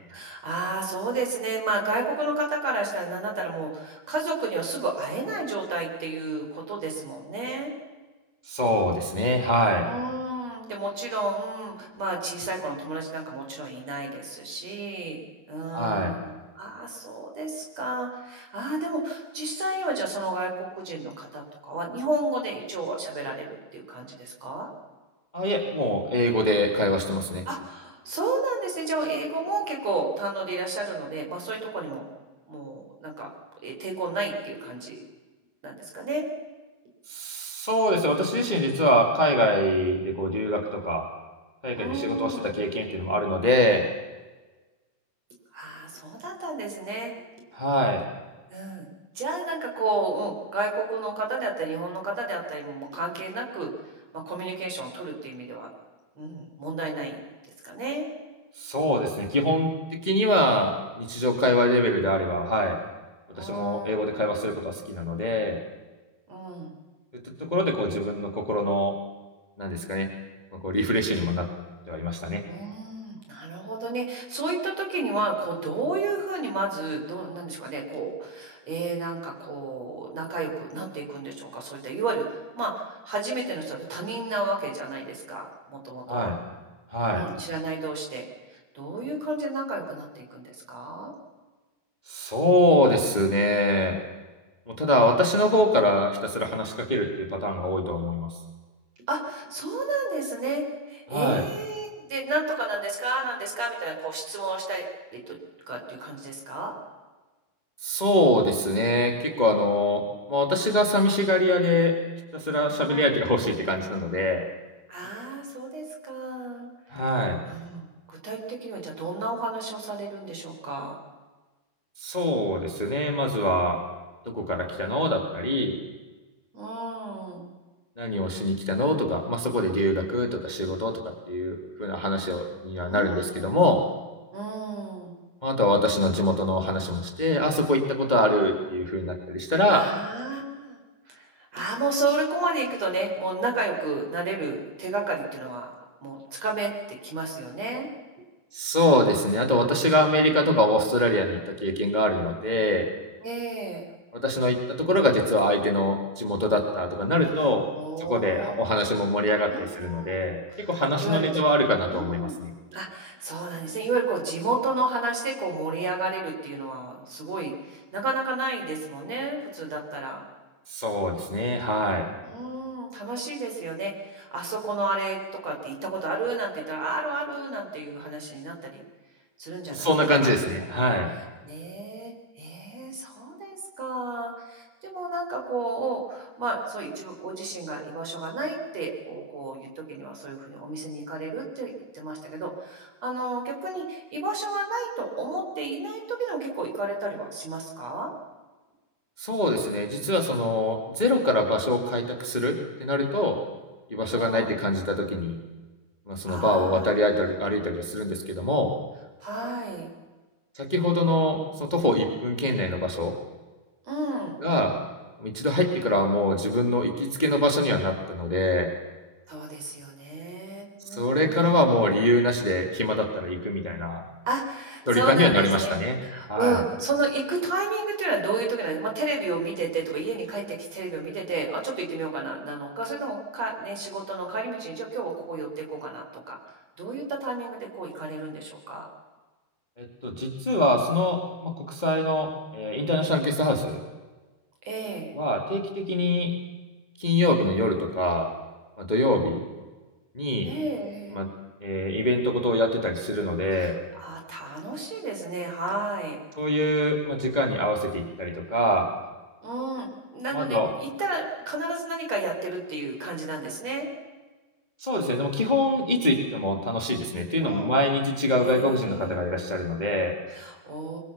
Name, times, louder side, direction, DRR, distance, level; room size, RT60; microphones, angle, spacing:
voice 1, 0.1-7.7 9.8-15.2 15.5-24.7 27.5-32.0 32.5-33.3 33.6-35.0 35.6-36.3 41.7-42.6 45.5-47.1 48.5-48.9 49.2-55.7 56.2-57.2 57.6-58.1 63.3-64.1 66.3-66.7 72.5-86.3 87.1-91.1 99.1-105.4 105.7-106.7 112.7-113.5 114.9-116.7 117.4-121.0 126.5-127.5 132.9-133.7 134.3-135.2 139.7-140.8 141.1-145.7 146.0-147.9 153.2-153.8 157.7-158.7 159.5-160.7 161.0-161.3 161.9-162.4 162.7-170.2 172.2-178.8 179.4-179.9 180.2-180.3 180.7-180.9 181.5-198.1 204.1-204.6 206.2-207.4 209.2-209.9 213.9-214.4 219.3-221.5 224.3-225.7 226.0-236.4 236.8-238.9 244.7-245.1 250.4-251.2 253.5-256.2 259.4-263.9 267.4-267.7 268.3-269.5 270.3-271.0, right 3 dB, 50° right, 3 dB, 5.4 m, -31 dB
voice 2, 8.5-9.9 15.7-16.2 25.3-27.4 37.1-41.1 41.6-43.9 47.5-48.0 58.6-62.8 63.3-65.6 67.1-69.0 69.6-70.1 70.5-71.5 71.9-72.4 86.1-86.4 86.9-87.3 92.1-94.0 94.7-98.4 101.1-101.4 107.8-112.0 112.3-114.5 116.9-117.4 122.0-123.8 124.3-125.8 128.0-133.8 135.4-139.9 148.5-152.9 154.1-157.7 158.0-162.5 170.7-172.1 179.7-181.1 199.2-203.4 203.9-205.4 206.1-208.7 210.5-213.1 214.4-214.7 215.2-218.7 220.9-224.0 224.9-226.0 226.3-226.6 239.8-243.8 245.1-246.3 247.0-248.3 248.8-249.4 250.1-250.5 251.1-251.3 251.6-253.8 256.4-258.9 260.3-260.7 264.8-270.2, left 1 dB, 15° left, 4 dB, 2.0 m, -24 dB
24.0 x 23.0 x 7.2 m, 1.2 s
omnidirectional pair, 3.9 m